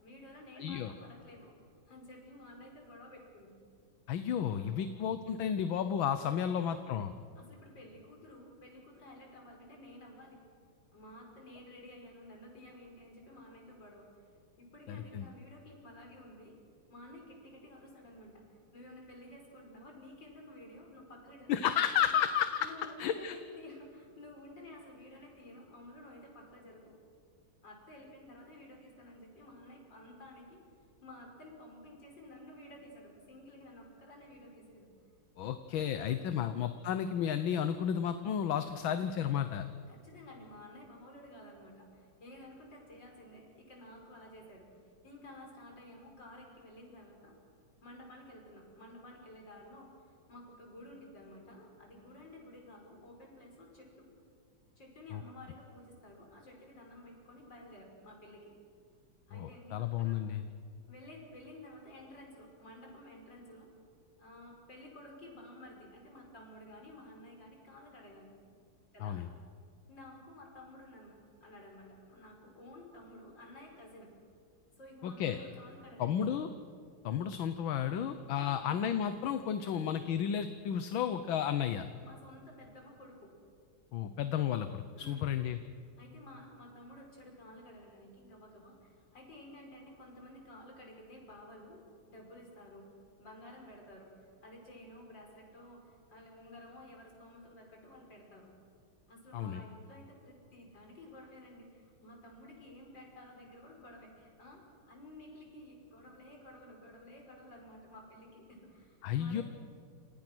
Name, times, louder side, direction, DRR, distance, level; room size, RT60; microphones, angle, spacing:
voice 1, 0.0-1.5 1.9-3.5 4.3-4.8 6.2-6.9 7.3-10.4 10.9-14.2 14.6-16.5 16.9-21.7 22.1-22.2 22.6-26.9 27.6-30.6 31.0-34.9 35.9-36.5 39.9-44.7 45.0-47.3 47.8-54.1 54.8-58.5 59.3-60.2 60.9-63.7 64.2-68.3 68.9-69.2 69.9-74.1 74.8-76.4 78.3-78.8 79.6-79.8 82.0-83.3 84.9-85.3 86.0-92.9 93.2-98.5 99.1-104.6 104.9-109.4, left 1 dB, 65° left, 0 dB, 6.5 m, -53 dB
voice 2, 0.6-0.9 4.1-7.1 14.9-15.3 21.5-22.7 23.0-23.4 35.4-39.6 55.1-55.2 59.3-60.5 69.0-69.3 75.0-75.4 76.0-76.5 77.0-81.9 83.9-85.6 99.3-99.6 109.0-109.4, left 9 dB, 85° left, 9 dB, 1.7 m, -32 dB
28.5 x 28.0 x 6.2 m, 2.2 s
omnidirectional pair, 2.1 m